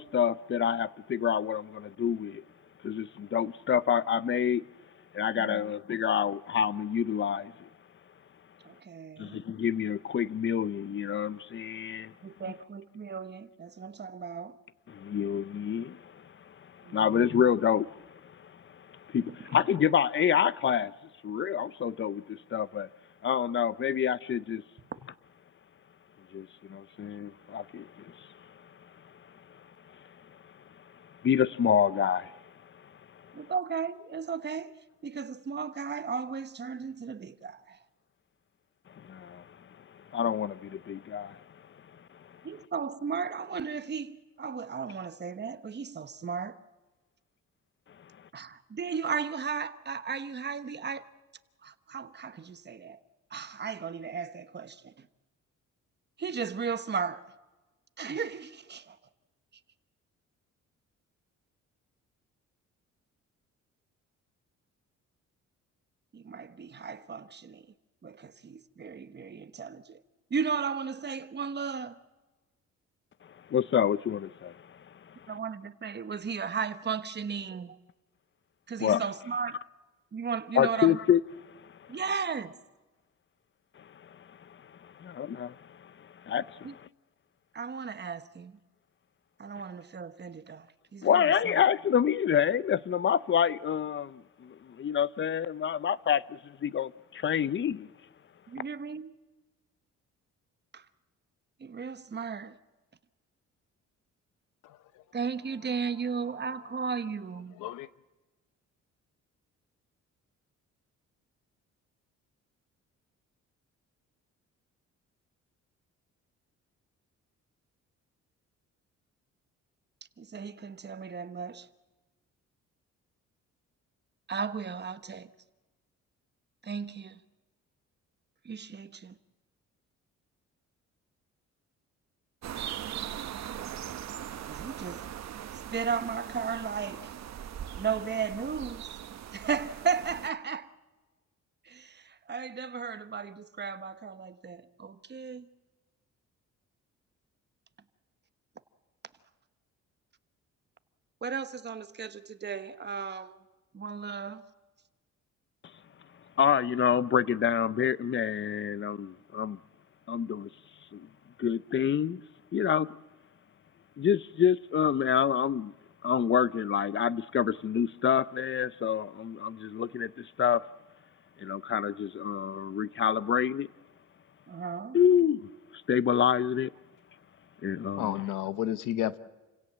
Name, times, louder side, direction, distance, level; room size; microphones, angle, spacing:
voice 1, 0.0-2.4 2.8-4.6 5.1-7.7 9.2-12.1 14.9-16.2 16.9-18.0 19.1-20.9 21.2-22.9 23.2-24.6 26.3-28.3 31.2-32.3 39.1-39.4 40.1-41.4 73.5-74.6 78.8-79.0 80.6-81.2 85.0-85.6 86.3-86.9 91.0-97.9 156.4-159.6 160.1-160.5 160.9-161.1 161.4-162.2 162.5-162.9 164.0-165.7 166.0-170.6 171.4-173.7 174.9-175.5 175.9-176.7 177.6-178.2, left 8 dB, 40° left, 0.6 m, -27 dB
voice 2, 5.3-5.7 8.6-9.4 12.2-14.6 16.8-17.2 19.3-19.4 33.3-34.7 35.0-37.8 42.4-46.6 48.3-51.0 51.6-53.0 53.3-54.9 56.2-57.3 58.0-59.0 66.1-67.6 68.0-70.0 70.3-72.0 75.3-77.8 78.7-79.6 80.1-81.0 81.9-82.5 86.6-86.7 87.5-88.5 89.4-90.7 90.9-91.5 98.5-99.2 100.7-100.8 101.6-102.5 105.1-107.6 120.2-121.7 124.3-125.3 126.6-127.2 128.4-129.1 134.5-135.1 135.7-137.1 137.8-138.8 139.3-140.7 141.7-145.5 151.2-153.3 153.7-154.4 174.5-175.0, right 6 dB, 35° right, 1.2 m, -35 dB
voice 3, 107.5-107.9 178.0-179.2, left 13 dB, 90° left, 0.9 m, -31 dB
sound 1, 132.4-140.3, right 10 dB, 60° right, 1.1 m, -40 dB
29.0 x 17.0 x 7.4 m
cardioid pair, 90°, 30 cm